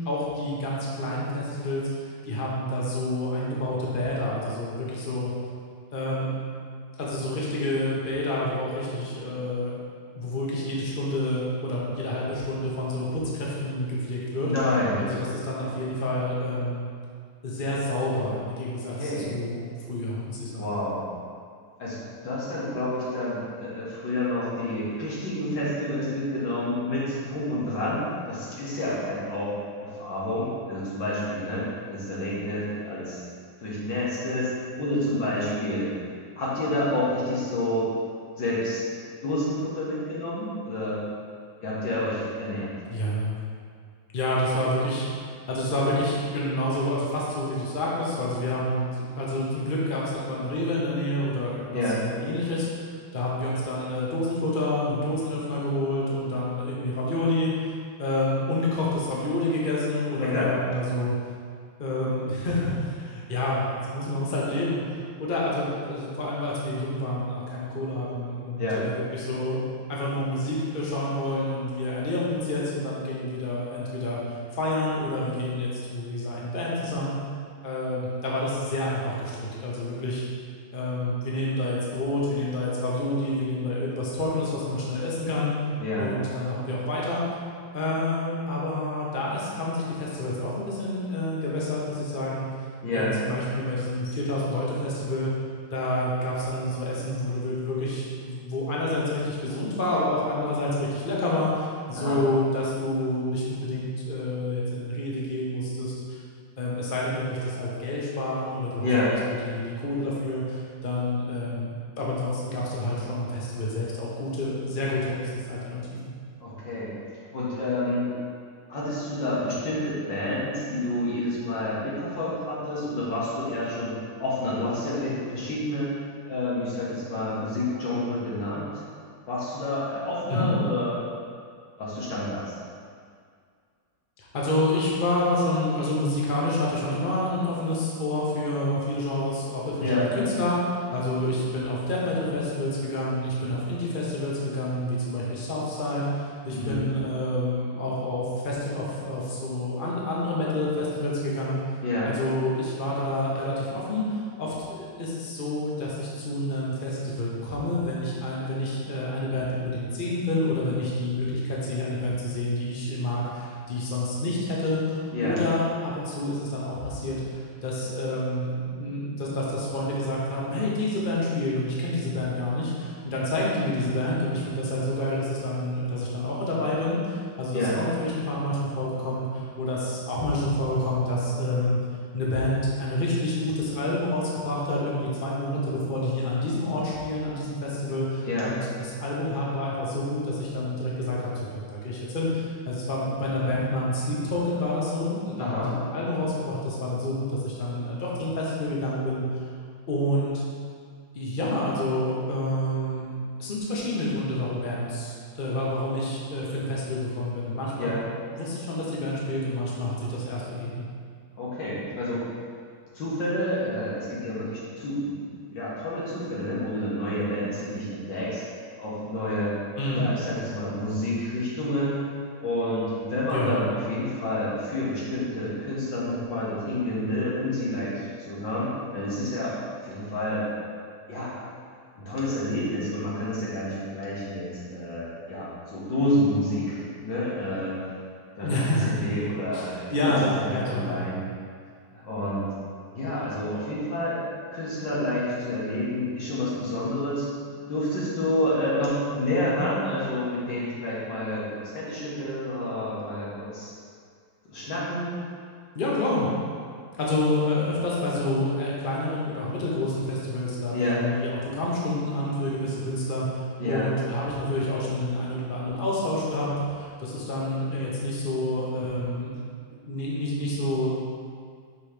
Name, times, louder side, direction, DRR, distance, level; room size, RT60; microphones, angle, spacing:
voice 1, 0.1-1.8 2.2-5.3 5.9-6.3 7.0-9.7 10.1-14.5 15.0-15.2 15.4-16.9 17.4-20.6 42.9-43.4 44.1-57.7 58.0-61.1 61.8-69.6 69.9-74.2 74.6-77.2 77.6-80.2 80.7-85.5 86.0-87.2 87.7-92.5 92.9-95.3 95.7-106.2 106.6-108.9 109.4-111.7 112.0-115.8 130.3-130.5 134.2-151.6 152.0-181.8 182.1-199.2 199.9-200.4 201.1-203.1 203.4-208.0 208.3-210.8 219.8-220.0 223.3-223.6 238.4-239.0 239.5-241.0 255.7-256.3 257.0-269.3 269.9-270.9, left 1 dB, 40° left, -5 dB, 0.7 m, -28 dB
voice 2, 14.4-15.1 18.9-19.3 20.6-21.0 21.8-22.0 22.2-29.5 29.8-33.2 33.6-35.9 36.3-37.9 38.4-38.8 39.2-41.0 41.6-42.7 51.7-52.0 60.2-60.5 68.6-68.8 85.8-86.1 92.8-93.2 102.0-102.2 108.8-109.2 116.4-116.9 117.3-118.1 118.7-125.9 126.2-128.8 129.3-131.0 131.8-132.4 139.8-140.1 146.5-146.8 151.8-152.1 165.1-165.4 177.5-177.8 188.3-188.5 195.4-195.7 207.8-208.0 211.4-212.2 213.0-215.1 215.5-218.4 218.8-219.5 219.9-222.0 222.4-230.5 231.1-231.3 232.0-237.8 238.4-241.2 241.9-242.5 242.9-244.2 244.5-247.3 247.7-253.7 254.5-255.1 260.7-261.0 263.6-263.9, left 1 dB, 70° left, -7 dB, 2.1 m, -29 dB
6.1 x 3.1 x 5.0 m, 2.1 s
omnidirectional pair, 2.1 m